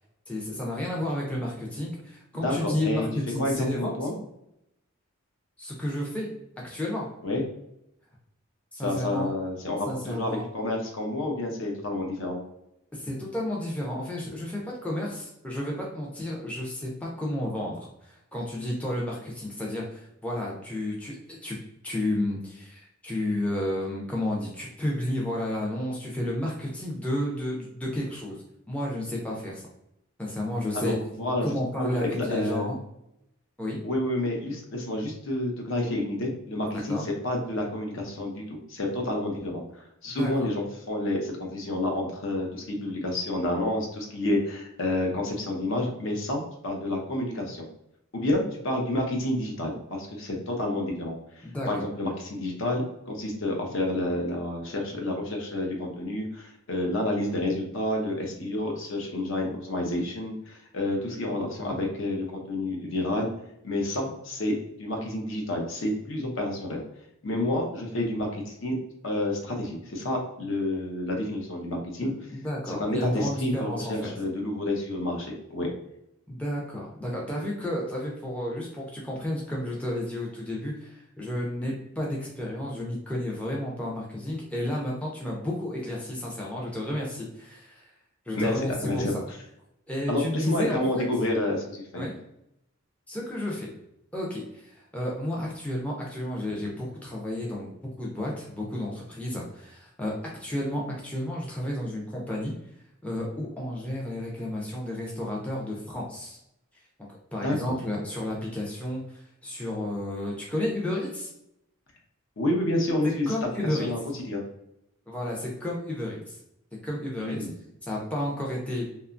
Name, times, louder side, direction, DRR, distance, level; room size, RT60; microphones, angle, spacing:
voice 1, 0.3-3.9 5.6-6.3 6.6-7.1 8.7-9.3 9.9-10.4 12.9-21.6 21.8-28.4 28.7-29.6 30.2-31.0 31.4-32.8 33.6-33.8 36.7-37.0 40.1-40.3 51.4-51.7 61.3-61.8 72.0-74.1 76.3-87.8 88.3-89.2 89.9-91.0 91.9-92.2 93.1-93.7 94.1-97.7 98.0-100.1 100.4-102.5 103.0-106.4 107.3-111.3 113.3-113.9 115.1-116.4 116.8-117.4 117.8-118.9, left 1 dB, 5° left, -4 dB, 0.4 m, -32 dB
voice 2, 2.4-3.1 3.4-4.1 7.2-7.4 8.8-12.4 30.7-32.7 33.8-47.6 48.1-52.8 53.1-63.3 63.6-66.8 67.2-68.8 69.0-72.1 72.7-75.7 88.3-89.1 90.1-92.0 107.4-107.7 112.4-113.3 113.6-114.0 114.3-114.4 117.2-117.5, left 1 dB, 60° left, 1 dB, 0.6 m, -29 dB
2.8 x 2.2 x 2.5 m, 0.81 s
head